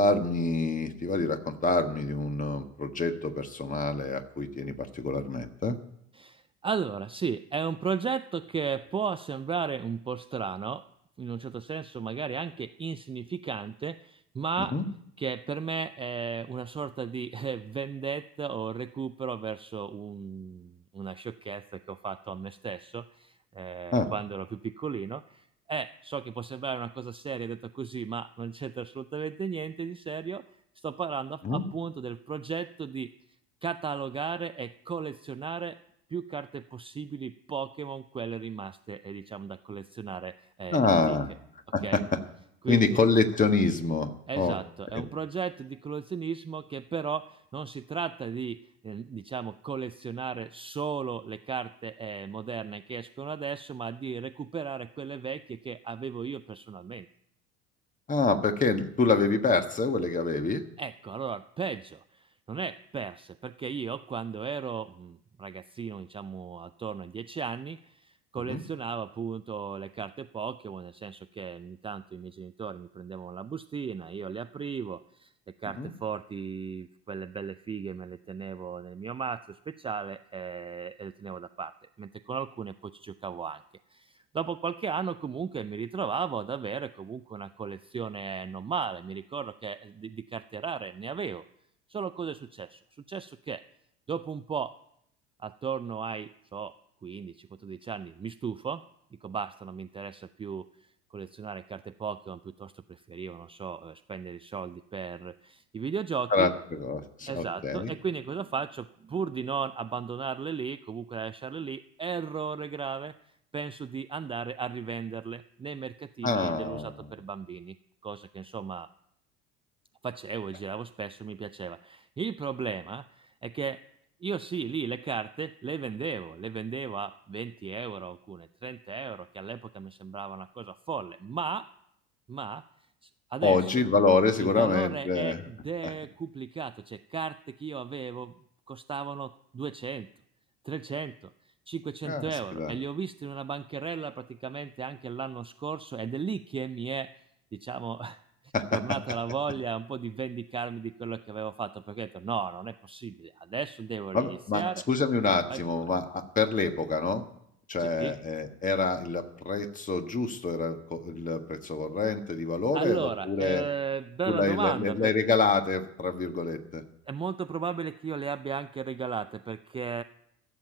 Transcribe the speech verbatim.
Parmi ti va di raccontarmi di un progetto personale a cui tieni particolarmente? Allora, sì, è un progetto che può sembrare un po' strano, in un certo senso magari anche insignificante, Mh-mh. ma che per me è una sorta di eh, vendetta o recupero verso un- una sciocchezza che ho fatto a me stesso eh, Ah, quando ero più piccolino. E so che può sembrare una cosa seria detta così, ma non c'entra assolutamente niente di serio. Sto parlando aff- mh, appunto del progetto di catalogare e collezionare più carte possibili Pokémon, quelle rimaste, ehm, diciamo da collezionare, ehm, ah. antiche, okay? Quindi Quindi collezionismo. esatto, è un Okay. progetto di collezionismo che però non si tratta di, ehm, diciamo collezionare solo le carte, ehm, moderne che escono adesso, ma di recuperare quelle vecchie che avevo io personalmente. Ah, perché tu l'avevi perse quelle che avevi? Ecco, allora peggio, non è perse, perché io quando ero, mhmm, ragazzino, diciamo attorno ai dieci anni, Mh-mh. collezionavo appunto le carte Pokémon, nel senso che ogni tanto i miei genitori mi prendevano la bustina, io le aprivo, le carte Mh-mh. forti, quelle belle fighe me le tenevo nel mio mazzo speciale, ehm, e le tenevo da parte, mentre con alcune poi ci giocavo anche. Dopo qualche anno comunque mi ritrovavo ad avere comunque una collezione non male, mi ricordo che eh, di di carte rare ne avevo. Solo cosa è successo? È successo che dopo un po', attorno ai, so, quindici, quattordici anni, mi stufo, dico: "Basta, non mi interessa più collezionare carte Pokémon, piuttosto preferivo, non so, ehm, spendere i soldi per i videogiochi". Altre cose, Esatto, okay. e quindi cosa faccio? Pur di non abbandonarle lì, comunque lasciarle lì, errore grave, penso di andare a rivenderle nei mercatini dell'usato Ah. per bambini, cosa che insomma facevo e giravo spesso, mi piaceva. Il problema è che io sì, lì le carte le vendevo, le vendevo a venti euro € alcune, trenta euro € che all'epoca mi sembrava una cosa folle, ma ma s Oggi il adesso valore il valore è sicuramente decuplicato, cioè carte che io avevo costavano duecento, trecento, cinquecento euro € caspita. e le ho viste in una bancarella praticamente anche l'anno scorso ed è lì che mi è, diciamo tornata la voglia un po' di vendicarmi di quello che avevo fatto, perché ho detto: "No, non è possibile, adesso devo Ma ma riniziare". scusami un Vai attimo, pure. ma a per l'epoca, no, cioè, Sì? ehm, era il prezzo giusto, era il co il prezzo corrente di valore Allora, oppure ehm, tu bella l'hai le le domanda le hai per "regalate" tra virgolette? è molto probabile che io le abbia anche regalate perché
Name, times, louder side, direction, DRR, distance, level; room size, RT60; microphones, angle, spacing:
voice 1, 0.0-5.8 14.7-14.8 23.9-24.1 31.4-31.6 40.7-41.3 41.7-42.0 42.7-44.5 44.9-45.0 58.1-60.6 68.4-68.6 75.8-75.9 106.3-107.9 116.2-116.9 133.4-135.4 135.8-135.9 142.0-142.2 142.5-142.7 148.5-148.6 154.1-157.3 157.7-163.7 164.3-166.8, left 3 dB, 25° left, 8 dB, 1.5 m, -27 dB
voice 2, 6.1-10.8 11.2-14.8 15.2-30.4 30.8-33.1 33.6-35.8 36.1-41.2 41.8-42.0 42.6-43.0 44.3-57.1 60.8-75.3 75.6-83.6 83.9-91.4 91.9-92.8 93.1-93.6 94.1-94.8 95.4-96.7 97.0-98.8 99.2-100.7 101.1-106.5 107.3-113.1 113.5-117.8 118.0-118.9 120.0-123.8 124.2-131.7 132.3-132.6 133.0-133.8 134.4-138.3 138.7-140.1 140.6-141.3 141.7-147.1 147.5-148.2 148.7-154.8 155.5-155.6 157.8-158.2 162.7-165.2 167.1-170.0, right 6 dB, 15° right, 11 dB, 0.4 m, -35 dB
14.5 x 7.6 x 9.0 m, 0.75 s
hypercardioid pair, 70°, 33 cm